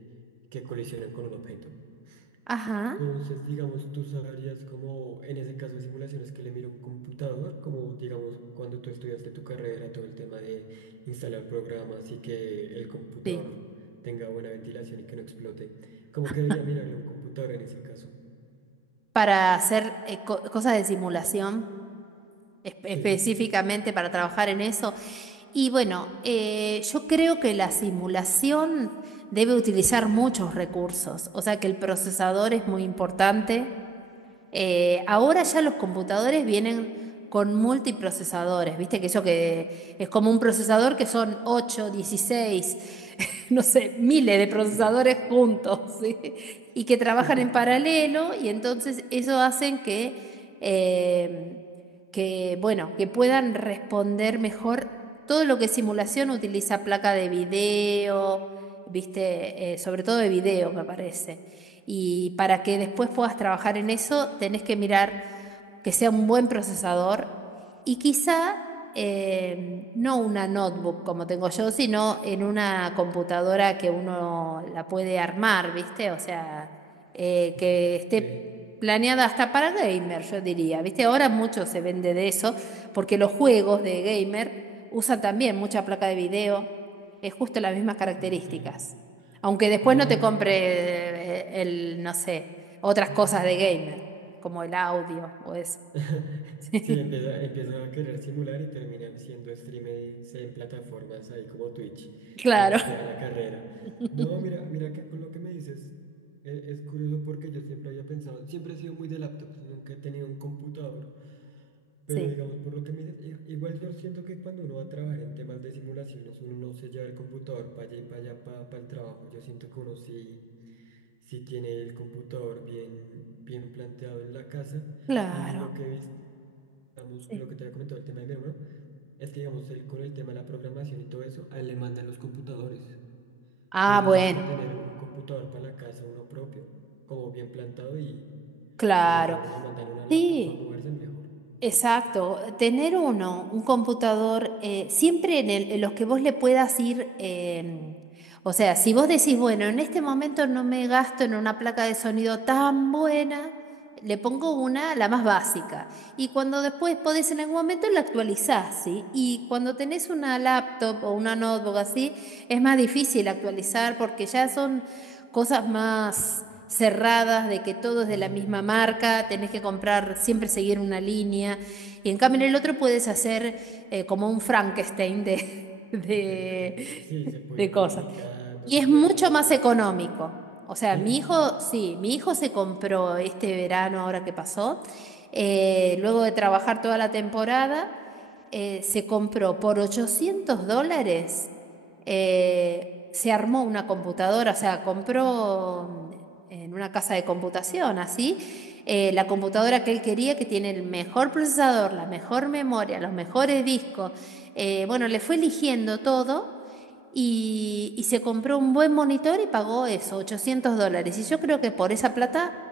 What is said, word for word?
que colisionan con un objeto. Ajá. Entonces, digamos, tú sabrías como en ese caso de simulaciones que le mira un computador, como digamos cuando tú estudiaste tu carrera, todo el tema de instalar programas y que el Sí. computador tenga buena ventilación y que no explote. ¿Cómo que debería mirarle un computador en ese caso? Para hacer eh, co- cosas de simulación, espe- Sí, específicamente para trabajar en eso. Y bueno, eh, yo creo que la simulación debe utilizar muchos recursos, o sea que el procesador es muy importante. Eh, ahora ya los computadores vienen con multiprocesadores, viste que eso que es como un procesador que son ocho, dieciséis, no sé, miles de procesadores juntos, ¿sí? Y que trabajan en paralelo y entonces eso hacen que, eh, que, bueno, que puedan responder mejor. Todo lo que es simulación utiliza placa de video, viste, Eh, sobre todo de video me parece. Y para que después puedas trabajar en eso, tenés que mirar que sea un buen procesador y quizá eh, no una notebook como tengo yo, sino en una computadora que uno la puede armar, ¿viste? O sea, eh, que esté ok. planeada hasta para gamer, yo diría, ¿viste? Ahora mucho se vende de eso, porque los juegos de gamer usan también mucha placa de video, es justo las mismas Ok. características. Aunque después no te Ah, compre eh, el, no sé, otras cosas de gamer, como el audio o eso. sí, empieza, empieza a querer simular y termina siendo streamers en plataformas ahí como Twitch, Claro. cuando sea la carrera. No, mira, mira que con lo que me dices e- es, curioso porque yo siempre había pensado, siempre he sido muy de laptops, nunca he tenido un computador, pero Sí, digamos por lo que me dices, i- igual yo siento que cuando uno va a trabajar en temas de simulaciones, uno no se lleva el computador para allá y para allá para el trabajo. Yo siento que uno sí si tiene el computador bien, bien planteado en la casa. Y claro. lo que vis- digamos, lo que Sí. te había comentado, el tema de mi hermano, es que, digamos, él con el tema de la programación y todo eso, a él le mandan los computadores. Entonces Ah, no bueno, necesita tener un computador para la casa, uno propio, como bien plantado y, y ya claro. cuando le mandan una laptop para Sí. moverse mejor. Exacto, tener uno, un computador, eh, siempre en, el- en los que vos le puedas ir, eh, o sea, si vos decís, bueno, en este momento no me gasto en una placa de sonido tan buena, le pongo una, la más básica. Y cuando después podés en algún momento la actualizás, ¿sí? Y cuando tenés una laptop o una notebook así, es más difícil actualizar porque ya son cosas más cerradas, de que todo es de la misma Mm, marca, tenés que comprar, siempre seguir una línea. Y en cambio en el otro puedes hacer eh, como un Frankenstein de, sí, se de, puede de ir cosas. modificando, Y se es puede mucho más adaptar. económico. O sea, mi Sí, hijo, sí, mi hijo se compró este verano, ahora que pasó, eh, luego de trabajar toda la temporada, eh, se compró por ochocientos dólares, eh, se armó una computadora, o sea, compró en una casa de computación, así, eh, la computadora que él quería, que tiene el mejor procesador, la mejor memoria, los mejores discos. Eh, bueno, le fue eligiendo todo y, y se compró un buen monitor y pagó eso, ochocientos dólares. Y yo creo que por esa plata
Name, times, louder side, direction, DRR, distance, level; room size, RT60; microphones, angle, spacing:
voice 1, 0.5-1.8 2.1-2.2 3.0-13.6 14.0-18.2 22.9-23.1 44.5-44.8 47.0-47.5 78.2-78.4 88.2-88.7 89.8-90.2 93.1-93.5 95.9-96.5 96.8-103.9 104.1-105.9 106.4-111.1 112.1-120.4 120.9-121.0 121.3-124.9 125.3-126.1 127.0-128.6 129.2-133.0 133.8-136.7 137.1-138.2 139.0-141.3 168.1-168.6 176.1-179.7 180.9-181.1, right 6 dB, 55° right, 9 dB, 0.9 m, -36 dB
voice 2, 2.5-3.0 13.3-13.4 19.1-21.7 22.6-28.9 29.3-33.7 34.5-36.9 37.3-39.6 40.0-50.1 50.6-51.6 52.1-54.9 55.3-58.4 58.9-61.4 61.9-65.1 65.8-67.3 67.9-68.6 69.0-76.7 77.1-78.2 78.8-84.5 84.9-86.7 87.2-88.8 89.4-92.4 92.8-94.0 94.4-95.7 96.7-97.0 102.4-102.9 104.0-104.3 112.2-112.3 125.1-125.7 127.3-127.4 133.7-134.4 138.8-139.4 140.1-140.5 141.6-147.9 148.4-153.5 154.0-155.8 156.2-166.3 166.7-173.5 173.9-175.5 175.9-177.0 177.6-178.0 178.7-180.3 180.7-187.9 188.5-191.3 192.1-192.8 193.1-196.2 196.5-206.4 207.1-212.5, right 5 dB, 20° right, 12 dB, 0.4 m, -24 dB
14.5 x 5.5 x 7.3 m, 2.7 s
hypercardioid pair, 110°, 0 cm